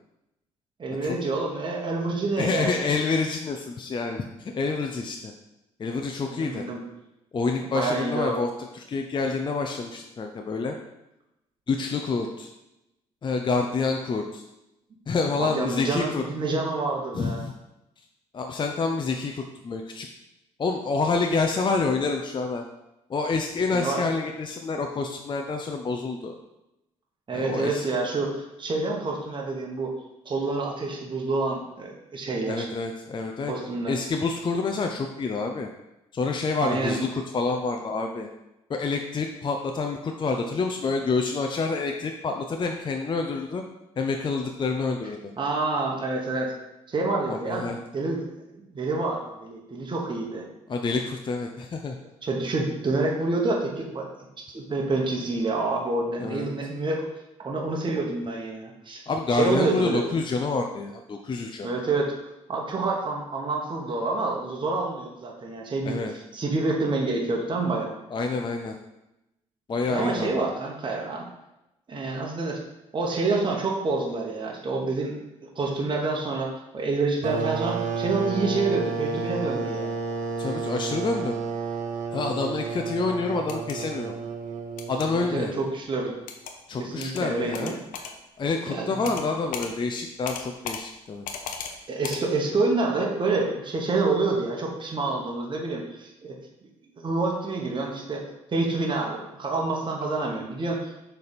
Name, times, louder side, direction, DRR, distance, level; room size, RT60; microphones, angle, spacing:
voice 1, 0.8-2.8 6.2-6.8 7.7-8.4 15.4-17.4 23.7-24.0 27.3-29.9 30.2-32.7 33.5-33.9 36.6-37.0 45.4-46.5 46.9-48.3 48.5-50.4 52.2-54.1 54.5-57.0 57.4-59.0 59.3-60.0 61.6-62.1 62.5-65.9 66.3-67.9 69.9-71.3 71.9-72.6 72.9-75.2 75.4-79.9 85.1-86.1 86.8-87.8 88.7-88.9 91.9-96.3 97.0-98.2 98.5-100.9, right 3 dB, 35° right, -1 dB, 1.2 m, -27 dB
voice 2, 2.4-5.3 5.8-6.6 7.3-10.8 11.7-12.5 13.2-14.4 15.1-16.2 17.1-17.5 18.3-20.1 20.6-22.6 23.1-26.3 27.3-27.8 32.5-33.5 33.9-35.7 36.1-38.3 38.7-43.6 44.0-45.3 47.3-47.8 50.7-52.0 56.2-56.5 59.1-61.7 65.8-66.1 68.1-68.8 69.7-70.4 80.4-81.3 82.1-84.1 84.9-85.5 86.7-87.7 88.4-91.3, left 4 dB, 35° left, 3 dB, 0.6 m, -28 dB
sound 1, 77.2-85.6, right 4 dB, 65° right, 0.7 m, -31 dB
sound 2, 83.4-83.8 84.8-85.1 86.3-86.5 87.0-87.2 87.5-88.1 89.0-89.3 89.5-89.7 90.3-90.8 91.3-91.7 92.0-92.2, left 6 dB, 75° left, 0.7 m, -35 dB
6.7 x 3.4 x 4.1 m, 0.91 s
supercardioid pair, 60°, 14 cm